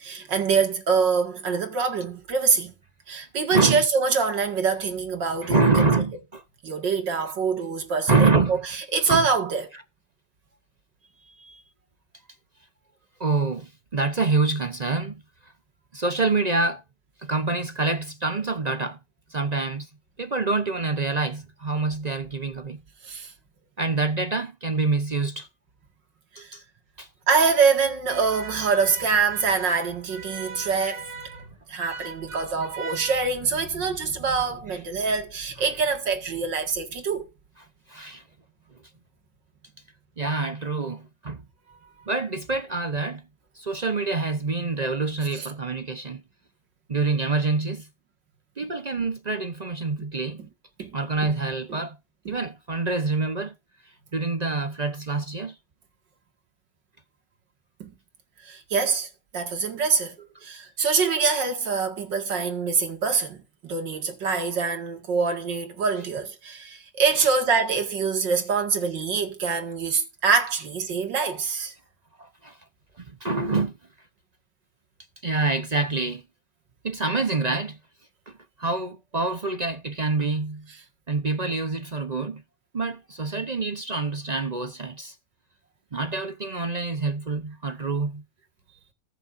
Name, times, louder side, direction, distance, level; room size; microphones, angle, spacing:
voice 1, 0.0-2.7 3.1-5.5 6.6-8.6 8.9-9.7 11.4-11.6 23.0-23.3 26.4-26.6 27.3-37.3 45.3-45.5 50.8-50.9 51.7-51.8 52.3-52.4 57.8-57.9 58.4-59.1 59.3-60.2 60.4-71.7, right 5 dB, 85° right, 2.7 m, -25 dB
voice 2, 3.5-3.8 5.4-6.4 8.1-8.6 9.1-9.3 13.2-15.5 15.9-16.8 17.2-19.0 19.3-19.9 20.2-22.8 23.8-25.5 26.3-26.6 27.0-27.1 37.9-38.2 40.2-41.4 42.1-43.2 43.5-46.2 46.9-47.9 48.6-50.5 50.8-52.0 52.3-53.5 54.1-55.6 67.2-67.3 72.2-72.6 73.0-73.8 75.2-76.2 76.8-77.8 78.3-80.7 81.1-82.4 82.7-85.2 85.9-88.2, right 3 dB, 40° right, 0.5 m, -26 dB
19.0 x 6.8 x 2.6 m
omnidirectional pair, 1.9 m